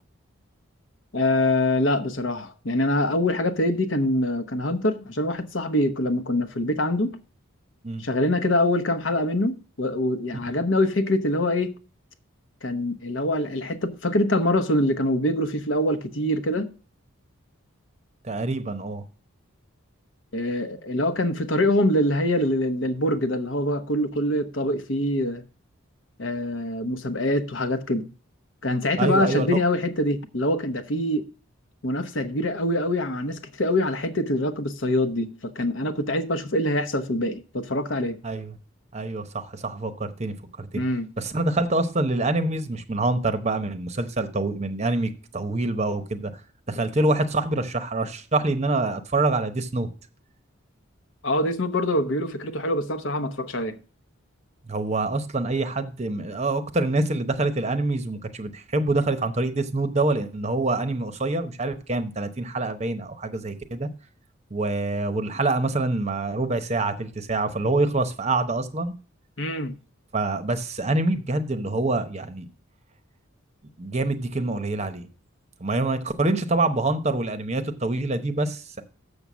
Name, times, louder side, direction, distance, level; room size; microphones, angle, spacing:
voice 1, 1.1-7.2 8.0-11.7 12.6-16.7 20.3-25.4 26.2-28.1 28.6-31.3 31.8-38.2 40.7-41.1 51.2-53.8 69.4-69.8, left 1 dB, 60° left, 0.9 m, -24 dB
voice 2, 18.2-19.0 29.0-29.6 38.2-38.6 38.9-40.8 41.2-46.3 46.7-49.9 54.7-63.9 64.5-68.9 70.1-72.5 73.8-75.1 75.6-78.8, right 2 dB, 30° right, 0.8 m, -26 dB
7.0 x 6.8 x 6.1 m
head